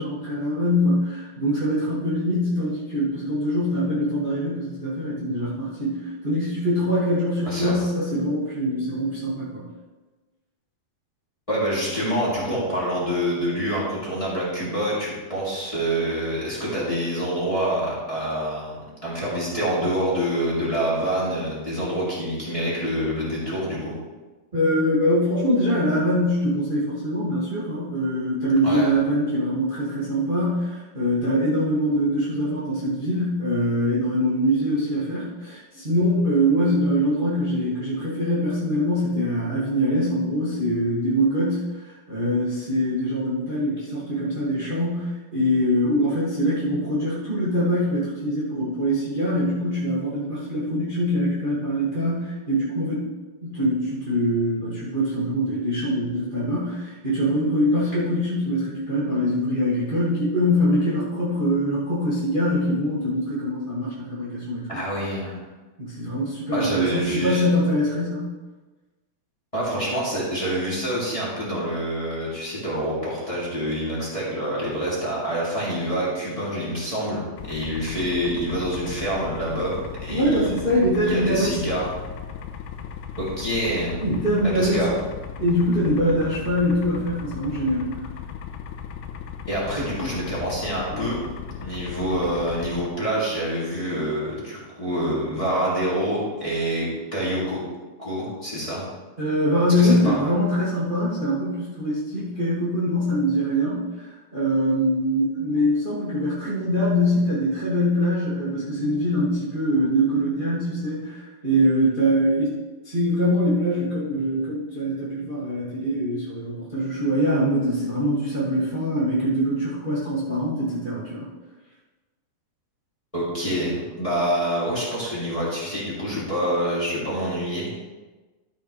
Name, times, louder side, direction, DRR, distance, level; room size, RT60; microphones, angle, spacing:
voice 1, 0.0-9.7 24.5-53.1 53.4-64.8 65.8-68.3 80.1-81.6 84.0-84.9 85.4-88.0 90.9-91.1 99.2-103.8 104.3-112.5 112.8-121.3, equal, 35° right, -9 dB, 0.7 m, -23 dB
voice 2, 7.5-7.8 11.5-23.9 28.6-28.9 64.7-65.3 66.5-67.5 69.5-80.5 81.0-81.9 83.2-83.9 84.4-84.9 89.5-91.2 91.6-97.6 98.0-98.8 99.8-100.2 123.1-127.7, equal, 10° left, -8 dB, 2.3 m, -26 dB
sound 1, 77.4-92.9, left 8 dB, 90° left, 2.7 m, -36 dB
13.0 x 8.1 x 3.3 m, 1.2 s
omnidirectional pair, 4.8 m